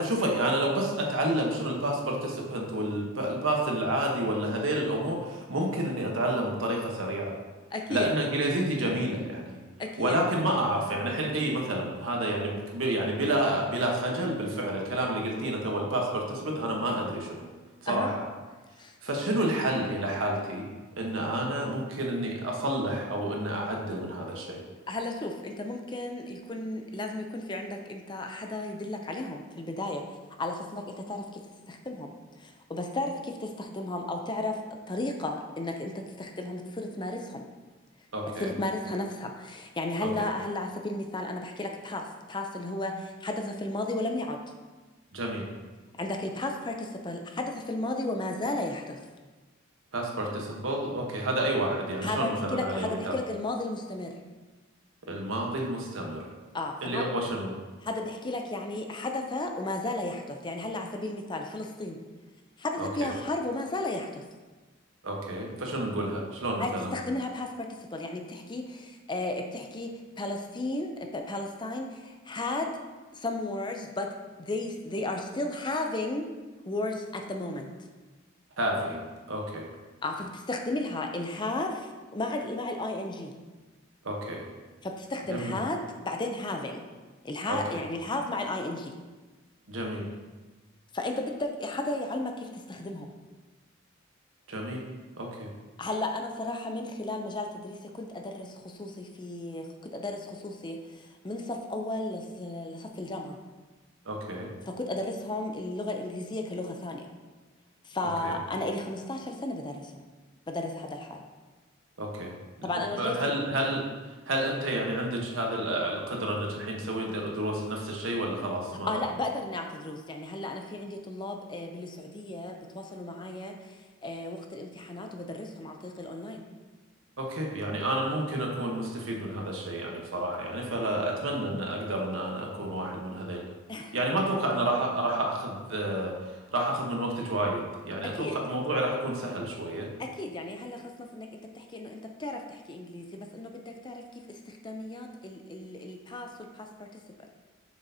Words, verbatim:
شوفي أنا لو بس أتعلّم شنو الpast participant والب الpast العادي والّا هذيل الأمور، ممكن إني أتعلّم بطريقة سريعة، لإن أكيد، إنجليزيتي جميلة يعني، أكيد. ولكن ما أعرف يعني الحين أي مثلًا هذا يعني ب يعني بلا بلا خجل بالفعل الكلام اللي قلتينه تو الpast participant أنا ما أدري شنو أها. صراحة، فشنو الحل إلى حالتي إن أنا ممكن إني أصلّح أو إني أعدّل من هذا الشيء؟ هلّأ شوف، أنت ممكن يكون لازم يكون في عندك أنت حدا يدلّك عليهم في البداية، على أساس إنك أنت تعرف كيف تستخدمهم، وبس تعرف كيف تستخدمهم أو تعرف طريقة إنك أنت تستخدمهم تصير تمارسهم. تصير أوكي، تمارسها نفسها، يعني هلّأ أوكي، هلّأ على سبيل المثال أنا باحكي لك past past اللي هو حدث في الماضي ولم يعد، جميل. عندك الpast participle حدث في الماضي وما زال يحدث، past participle أوكي، هذا أي واحد يعني هذا شلون بيحكي مثلًا لك أعيد هذا بيحكي لك الكلام؟ الماضي المستمر، الماضي المستمر، آه، اللي فهو هو شنو؟ هذا بيحكي لك يعني حدث وما زال يحدث، يعني هلّأ على سبيل المثال فلسطين حدث فيها أوكي، حرب وما زال يحدث. أوكي، فشنو نقولها؟ شلون هاي مثلًا؟ بتستخدم لها past participle يعني بتحكي آآ بتحكي Palestine ب Palestine had some wars but they they are still having wars at the moment. هذه، أوكي، آه، فبتستخدم لها الhave مع ال مع الing أوكي، فبتستخدم جميل، had بعدين having الha أوكي، يعني الhave مع الing جميل، فأنت بدك حدا يعلمك كيف تستخدمهم. جميل، أوكي، هلأ أنا صراحة من خلال مجال تدريسي كنت أدرس خصوصي في كنت أدرس خصوصي من صف أول لص لصف الجامعة، أوكي، فكنت أدرسهم اللغة الإنجليزية كلغة ثانية، أوكي، فأنا إلي خمسة عشر سنة بادرسهم، بادرس هذا الحال. طبعًا أوكي، أنا جيت فهل هل هل أنتِ يعني عندِك هذا ال القدرة إنِّك الحين تسوين در دروس نفس الشيء والّا خلاص آه لأ ما باقدر إني أعطي دروس، يعني هلأ أنا في عندي طلاب آآ من السعودية بيتواصلوا معايا آآ وقت الامتحانات وبادرسهم عن طريق الأونلاين. أوكي، يعني أنا ممكن أكون مستفيد من هذا الشيء يعني بصراحة يعني، فلا أتمنى إن أقدر إن أنا أكون واحد من هذيل، يعني ما أتوقع إن راح راح آخذ راح آخذ من وقتِك وايد، يعني أكيد. أتوقع موضوعي راح يكون سهل شوية. أكيد يعني هلّأ خاصة إنك أنت بتحكي إنه أنت بتعرف تحكي إنجليزي، بس إنه بدك تعرف كيف استخداميات ال ال الpast والpast participle.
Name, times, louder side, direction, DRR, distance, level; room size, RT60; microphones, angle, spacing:
voice 1, 0.0-7.4 7.9-9.6 10.0-17.5 17.8-18.2 19.0-20.7 20.9-24.6 38.1-38.5 40.0-40.1 45.1-45.5 49.9-53.2 55.0-56.3 56.8-57.6 62.8-63.1 65.0-66.9 78.6-79.7 84.0-84.5 85.3-85.5 87.5-87.8 89.7-90.1 94.5-94.9 95.2-95.5 104.0-104.5 108.2-108.4 112.0-112.3 112.6-112.7 113.0-113.8 114.3-119.1 127.2-133.4 133.9-139.9, right 1 dB, 85° right, 0 dB, 1.2 m, -30 dB
voice 2, 7.7-8.1 9.8-10.2 17.9-18.1 18.8-18.9 24.9-31.4 31.7-32.1 32.4-34.6 34.9-37.4 38.4-44.4 45.9-49.0 50.1-50.2 52.0-54.1 56.5-57.0 57.8-62.0 62.6-64.2 66.6-72.7 73.1-74.1 74.4-76.3 76.7-77.7 80.0-83.3 84.8-86.8 87.2-88.9 90.9-93.1 95.8-103.4 104.7-107.1 107.8-109.9 110.5-111.2 112.6-113.3 118.9-126.4 133.7-133.9 138.2-138.3 140.0-144.0 144.3-146.9, left 2 dB, 25° left, 4 dB, 0.6 m, -34 dB
7.2 x 6.3 x 2.8 m, 1.3 s
head